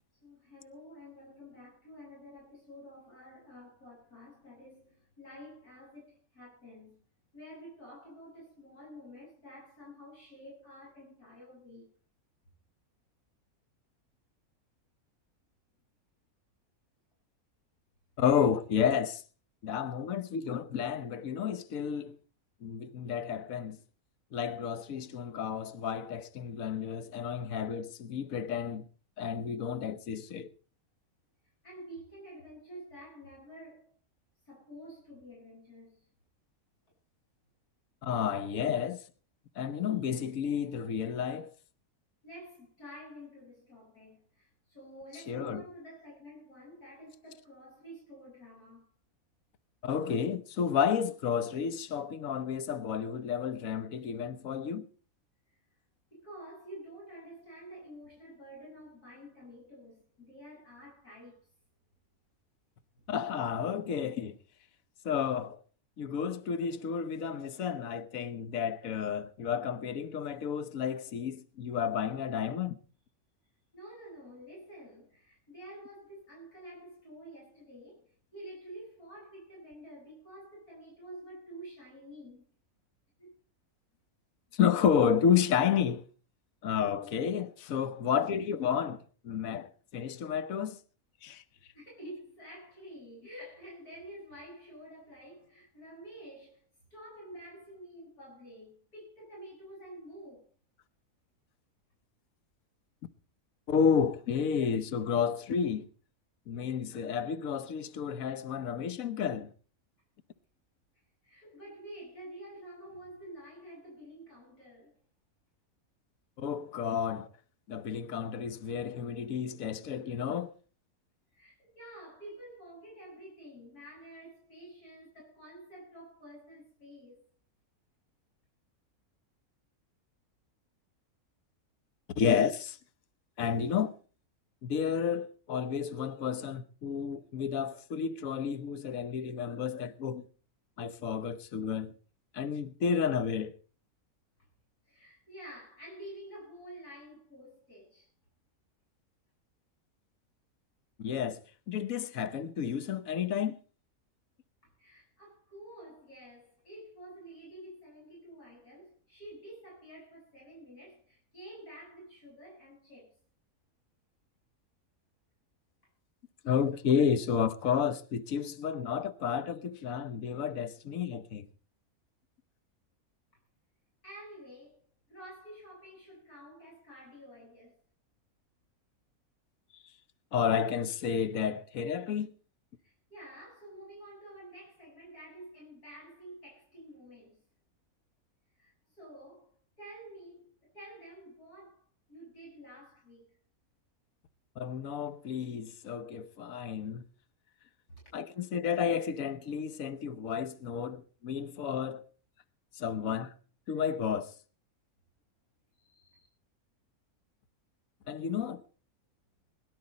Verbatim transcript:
So, hello and welcome back to another episode of our uh, podcast that is Life as It Happens, where we talk about the small moments that somehow shape our entire week. Oh, yes. There are moments we don't plan, but you know, still that happens. Like grocery store chaos, why texting blunders, annoying habits, we pretend and we don't exist it. And weekend adventures that never supposed to be adventures. Ah, yes. And you know, basically the real life. Let's dive into this topic. So, let's move Sure. on to the segment one that is the grocery store drama. Okay, so why is groceries shopping always a Bollywood level dramatic event for you? Because you don't understand the emotional burden of buying tomatoes, there are types. Okay. So you goes to the store with a mission. I think that uh, you are comparing tomatoes like seas. You are buying a diamond. No, no, no, listen. There was this uncle at the store yesterday. He literally fought with the vendor because the tomatoes were too shiny. Oh, too shiny. Okay. So what did you want? Ma- finished tomatoes? Exactly. And then his wife showed up like, Ramesh, stop embarrassing me in public. Pick the tomatoes and move. Okay. So grocery means every grocery store has one Ramesh uncle. But wait, the real drama was the line at the billing counter. Oh God. The billing counter is where humidity is tested, you know. Yeah, people forget everything manners, patience, the concept of personal space. Yes. And you know, there always one person who with a fully trolley who suddenly remembers that, oh, I forgot sugar, and they run away. Yeah, and leaving the whole line postage. Yes. Did this happen to you some anytime? Of course, yes. It was a lady with seventy-two items. She disappeared for seven minutes, came back with sugar and chips. Okay, so of course the chips were not a part of the plan, they were destiny, I think. Anyway, grocery shopping should count as cardio, I guess. Or I can say that therapy. Yeah, so moving on to our next segment that is embarrassing texting moments. So, tell me, tell them what you did last week. Oh no, please. Okay, fine. I can say that I accidentally sent a voice note mean for someone to my boss. And you know,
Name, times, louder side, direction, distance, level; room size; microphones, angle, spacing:
voice 1, 0.2-7.1 7.3-11.9 31.4-34.0 34.4-36.1 42.2-48.9 55.5-55.8 56.1-61.5 62.9-63.1 73.7-82.6 83.2-83.3 91.3-96.6 96.9-100.5 110.9-115.0 121.3-127.3 144.4-144.5 144.8-148.1 154.6-163.2 165.8-165.9 174.0-177.8 182.8-187.4 188.5-193.4 197.9-198.0 205.7-206.3, equal, 85° left, 7.3 m, -50 dB
voice 2, 18.2-19.2 19.6-22.2 22.6-23.8 24.3-28.8 29.2-30.5 38.0-39.0 39.6-41.5 45.3-45.6 49.8-54.9 63.1-64.4 65.0-65.6 66.0-72.8 84.5-86.0 86.6-90.8 91.2-91.4 103.7-105.9 106.5-109.5 116.4-117.3 117.7-120.5 132.2-132.8 133.4-133.9 134.6-140.2 140.8-141.9 142.3-143.5 151.0-151.4 151.7-153.6 166.4-171.5 180.3-182.3 194.6-197.0 198.1-202.0 202.8-203.3 203.7-204.3 208.1-208.6, left 7 dB, 65° left, 1.3 m, -31 dB
21.5 x 11.5 x 4.2 m
omnidirectional pair, 1.5 m